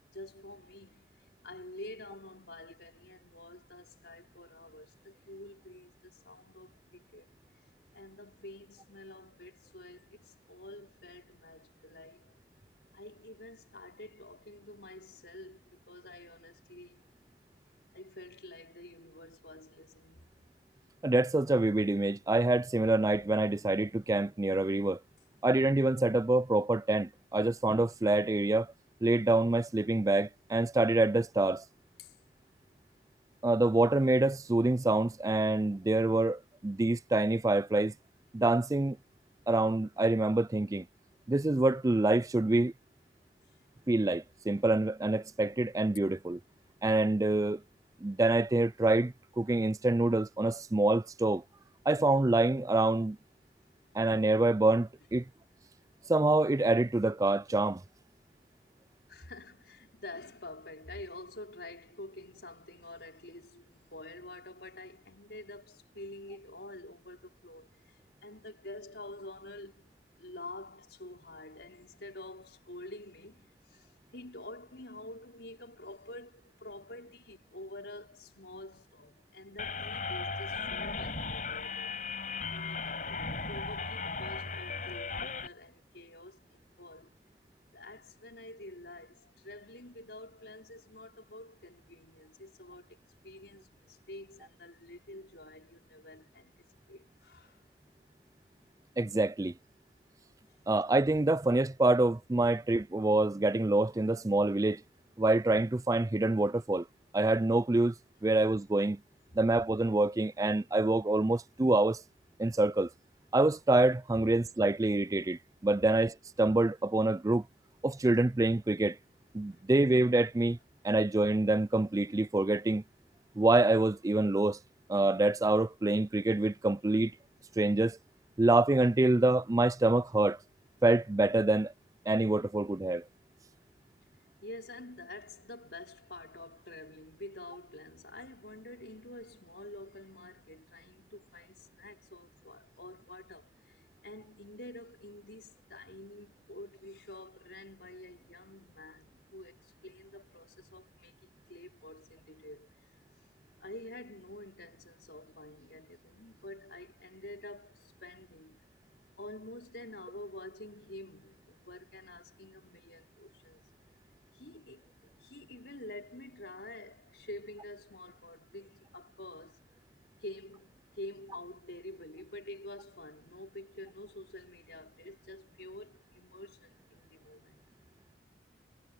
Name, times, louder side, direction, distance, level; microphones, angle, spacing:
voice 1, 0.1-1.1 1.4-7.3 7.9-12.4 12.9-17.0 17.9-20.3 32.0-32.2 59.1-67.9 68.2-69.9 70.2-82.0 82.5-87.1 87.6-93.0 93.2-96.6 96.9-97.6 119.5-119.6 134.4-152.7 153.6-158.6 159.2-163.6 164.3-169.6 170.2-177.7, left 1 dB, 75° left, 5.5 m, -48 dB
voice 2, 21.0-25.0 25.4-28.7 29.0-31.6 33.4-37.9 38.3-39.0 39.5-40.9 41.3-42.7 43.9-46.4 46.8-47.6 48.0-51.4 51.9-53.2 53.9-55.2 56.1-57.8 99.0-99.5 100.7-104.8 105.2-106.8 107.1-107.9 108.2-109.0 109.3-112.0 112.4-112.9 113.3-117.4 117.8-119.0 119.3-120.6 120.8-122.8 123.4-124.6 124.9-127.1 127.6-128.0 128.4-130.4 130.8-131.7 132.1-133.0, right 2 dB, 20° right, 0.4 m, -26 dB
sound 1, 79.6-85.5, left 4 dB, 45° left, 7.1 m, -37 dB
head